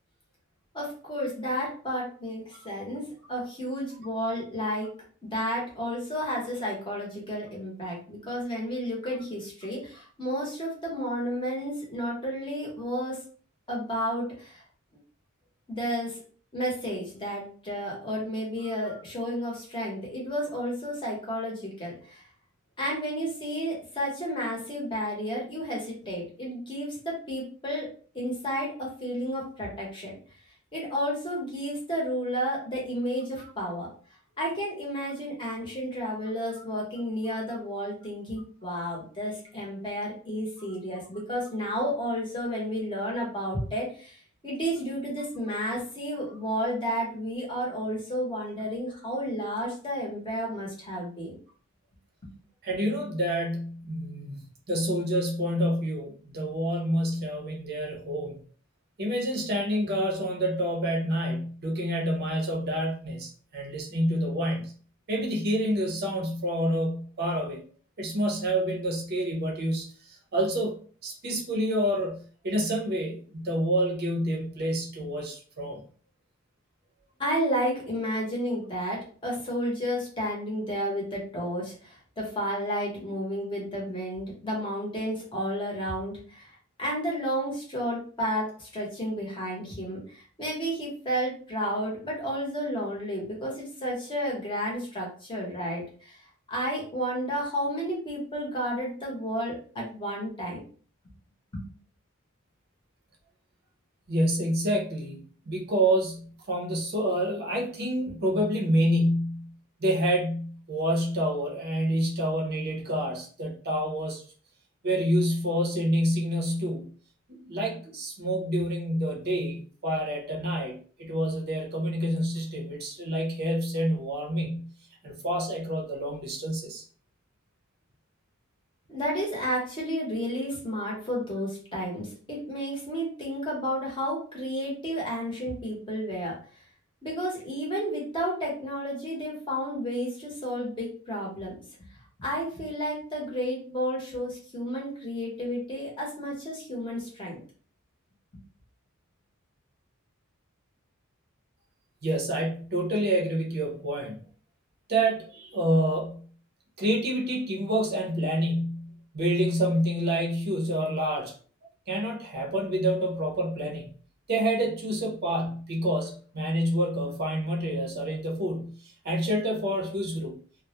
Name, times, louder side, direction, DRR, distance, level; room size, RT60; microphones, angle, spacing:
voice 1, 0.7-4.9 5.3-13.2 13.7-14.6 15.7-16.2 16.5-22.2 22.8-27.9 28.1-30.1 30.7-33.9 34.4-51.4 77.2-96.2 96.5-100.6 101.5-101.6 128.9-136.4 137.0-141.6 142.2-147.4, equal, 20° left, -3 dB, 0.8 m, -32 dB
voice 2, 18.6-19.0 52.6-58.3 59.0-64.7 65.1-67.6 68.0-75.8 104.1-109.5 109.8-114.2 114.8-116.9 117.3-124.7 125.0-126.8 152.0-154.2 154.9-156.3 156.8-161.3 161.9-163.9 164.3-168.8 169.0-170.4, equal, 45° right, 0 dB, 0.6 m, -28 dB
2.2 x 2.0 x 2.8 m, 0.42 s
head